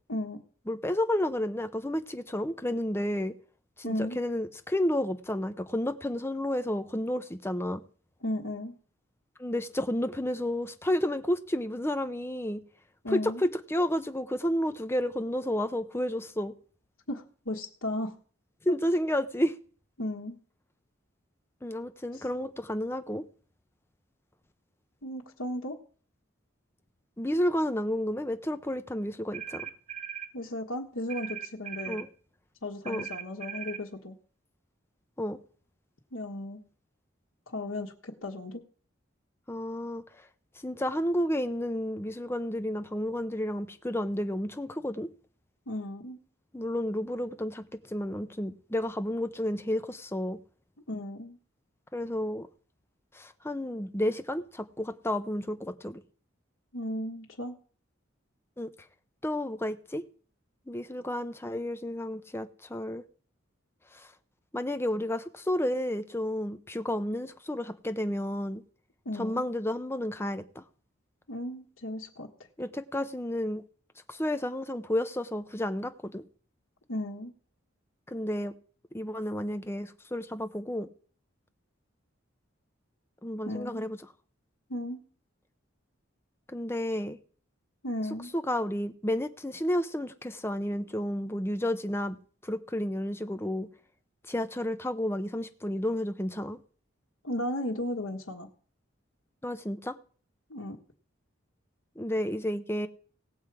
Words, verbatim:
음. 뭘 뺏어가려 그랬나 약간 소매치기처럼 그랬는데 진짜 음. 걔네는 스크린 도어가 없잖아. 그러니까 건너편 선로에서 건너올 수 있잖아. 음음. 근데 진짜 건너편에서 스파이더맨 코스튬 입은 사람이 음. 펄쩍펄쩍 뛰어 가지고 그 선로 두 개를 건너서 와서 구해 줬어. 멋있다. 진짜 신기하지? 음. 음 아무튼 그런 것도 가능하고. 음 그 정도? 미술관은 안 궁금해? 메트로폴리탄 미술관 있잖아. 미술관? 미술관 좋지. 어. 근데 자주 어. 다니지 않아서 한국에서도. 어. 그냥 가면 좋겠다 정도? 아 진짜 한국에 있는 미술관들이나 박물관들이랑 비교도 안 되게 엄청 크거든? 음. 물론 루브르보단 작겠지만 아무튼 내가 가본 곳 중엔 제일 컸어. 음. 그래서 한 네 시간 잡고 갔다 와보면 좋을 것 같아, 우리. 음 좋아. 응. 또 뭐가 있지? 미술관, 자유여신상, 지하철. 만약에 우리가 숙소를 좀 뷰가 없는 숙소로 잡게 되면 음. 전망대도 한 번은 가야겠다. 음 재밌을 것 같아. 여태까지는 숙소에서 항상 보였어서 굳이 안 갔거든? 음. 근데 이번에 만약에 숙소를 잡아보고 한번 생각을 음. 해보자. 음. 근데 음. 숙소가 우리 맨해튼 시내였으면 좋겠어? 아니면 좀 뭐 뉴저지나 브루클린 이런 식으로 지하철을 타고 막 이삼십 분 이동해도 괜찮아? 나는 이동해도 괜찮아. 아 진짜? 응. 근데 이제 이게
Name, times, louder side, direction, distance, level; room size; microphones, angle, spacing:
voice 1, 0.7-3.3 3.8-7.8 9.4-12.6 13.1-16.5 18.6-19.6 21.6-23.2 27.2-29.7 31.9-32.1 32.8-33.1 35.2-35.4 39.5-40.2 40.6-45.1 46.5-50.4 51.9-52.5 53.1-56.0 58.6-58.7 59.2-60.0 60.7-63.0 63.9-64.1 64.5-68.6 69.2-70.6 72.6-73.6 74.1-76.2 78.1-78.5 78.9-80.9 83.2-84.0 86.5-87.2 88.3-92.2 92.4-93.7 94.3-96.6 99.4-100.0 102.0-102.9, left 1 dB, 10° left, 0.8 m, -31 dB
voice 2, 3.8-4.2 8.2-8.7 13.0-13.4 17.1-18.2 20.0-20.4 25.0-25.8 30.3-32.0 32.6-34.2 36.1-36.6 37.5-38.6 45.7-46.2 50.9-51.4 56.7-57.6 69.0-69.5 71.3-72.3 76.9-77.3 83.4-83.8 84.7-85.0 87.8-88.3 97.2-98.5 100.5-100.8, left 1 dB, 80° left, 1.5 m, -35 dB
sound 1, 29.3-30.3 31.1-32.1 32.9-33.8, right 9 dB, 35° right, 1.0 m, -39 dB
18.5 x 7.4 x 4.8 m
head